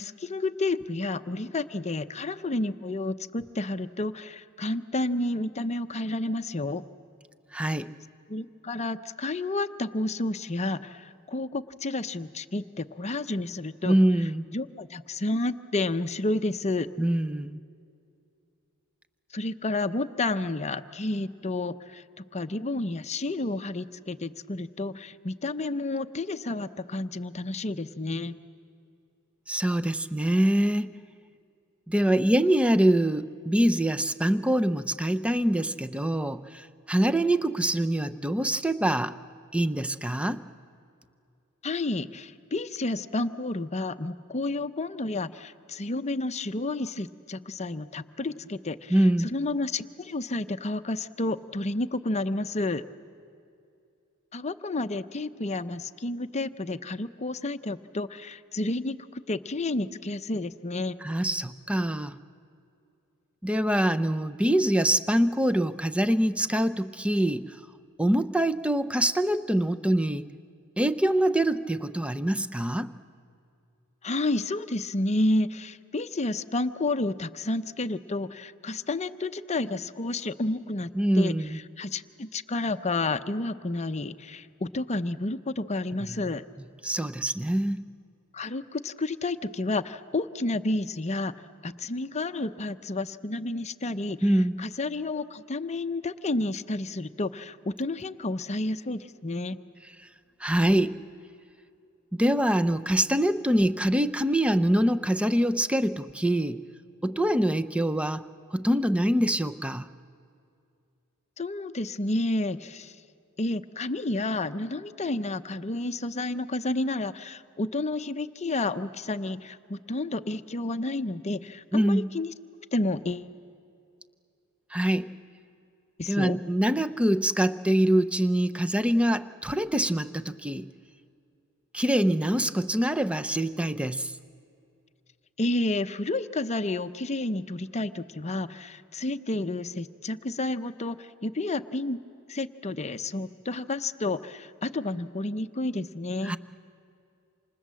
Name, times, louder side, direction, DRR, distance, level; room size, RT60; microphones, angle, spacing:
voice 1, 0.0-6.8 8.3-14.0 14.5-16.9 19.3-28.4 41.6-48.9 49.3-52.8 54.3-61.0 74.0-81.3 81.8-86.4 88.3-91.3 91.6-94.2 94.6-99.6 111.4-113.0 113.4-122.3 122.7-123.3 126.0-126.4 135.4-142.0 142.3-146.3, left 2 dB, 30° left, 10 dB, 0.7 m, -30 dB
voice 2, 7.5-7.9 13.8-14.5 17.0-17.6 29.5-30.9 31.9-39.2 39.5-40.4 48.9-49.3 61.0-62.2 63.4-67.6 68.0-70.3 70.8-72.9 80.9-81.6 86.8-87.8 94.2-94.6 100.4-101.0 102.1-106.6 107.0-108.2 108.5-109.9 121.7-122.1 124.7-125.1 126.1-130.7 131.7-134.1 146.2-146.4, right 1 dB, 5° right, 11 dB, 0.6 m, -24 dB
28.5 x 27.0 x 7.6 m, 2.5 s
head